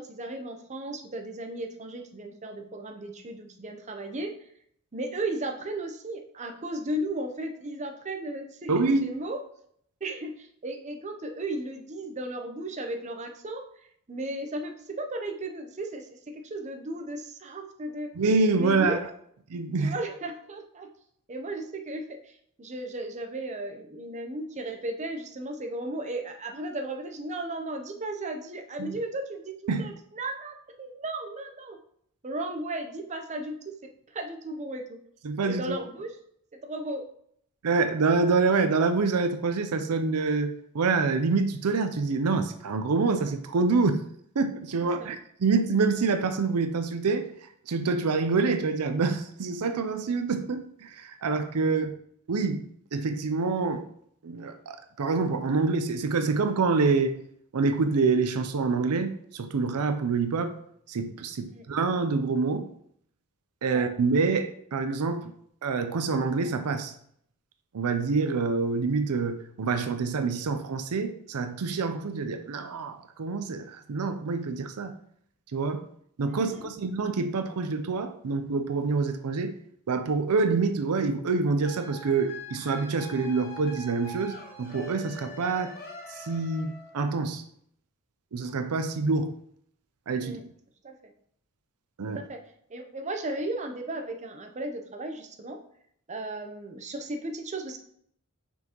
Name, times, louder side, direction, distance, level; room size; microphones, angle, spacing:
voice 1, 0.0-4.3 4.9-9.4 10.0-13.6 14.1-18.1 18.6-19.0 19.8-20.9 21.3-31.8 32.2-35.0 35.4-36.2 36.6-37.0 45.0-45.1 61.5-61.6 63.7-63.9 76.3-76.7 90.2-90.4 90.8-91.0 92.1-92.4 92.7-95.6 96.1-97.8, right 1 dB, 30° right, 0.7 m, -35 dB
voice 2, 8.7-9.1 18.2-19.0 19.5-19.9 28.8-28.9 29.7-29.9 35.2-35.8 37.6-44.0 44.4-47.3 47.7-52.0 52.3-52.6 52.9-53.8 54.2-57.2 57.5-60.6 60.9-62.7 63.6-65.3 65.6-66.9 67.7-74.9 75.5-75.8 76.2-79.5 79.9-85.7 86.2-87.4 88.3-89.3 90.1-90.4 92.0-92.2, right 4 dB, 85° right, 0.5 m, -26 dB
sound 1, 81.6-87.1, left 2 dB, 45° left, 1.2 m, -44 dB
5.9 x 5.5 x 2.9 m
head